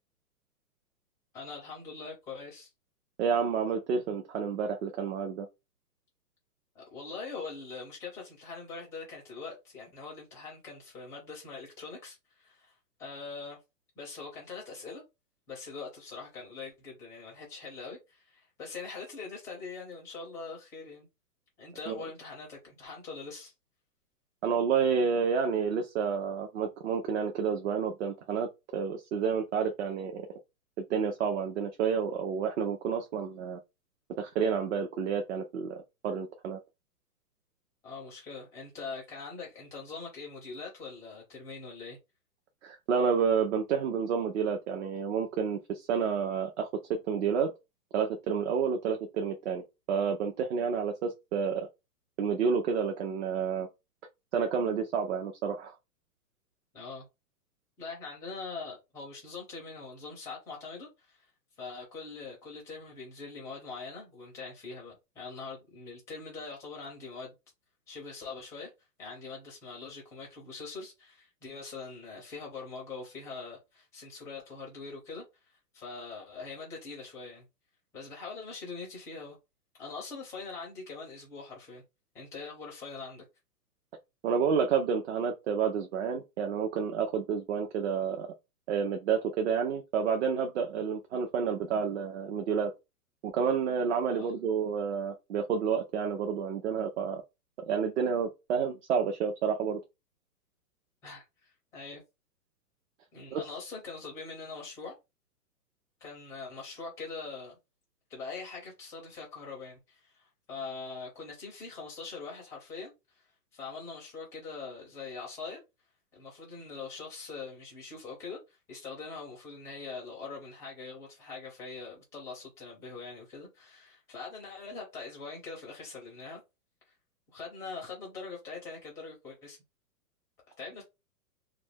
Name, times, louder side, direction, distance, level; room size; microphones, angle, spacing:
voice 1, 1.3-2.7 6.7-13.6 14.0-15.0 15.5-21.1 21.6-23.5 37.8-42.0 56.7-57.1 57.8-61.3 61.6-67.3 67.9-68.7 69.0-75.2 75.7-77.5 77.9-79.4 79.8-81.8 82.1-83.2 94.1-94.3 101.0-102.0 103.1-104.9 106.0-107.6 108.1-113.2 113.5-115.6 116.1-126.4 127.3-129.6 130.6-130.8, left 4 dB, 5° left, 0.5 m, -43 dB
voice 2, 3.2-5.5 21.9-22.0 24.4-30.3 30.9-33.6 34.2-36.6 42.6-47.5 47.9-51.7 52.2-53.7 54.3-55.7 84.2-88.3 88.7-92.7 93.2-97.2 97.6-99.8 103.3-103.4, right 6 dB, 50° right, 0.6 m, -30 dB
2.5 x 2.2 x 3.4 m
hypercardioid pair, 140°, 47 cm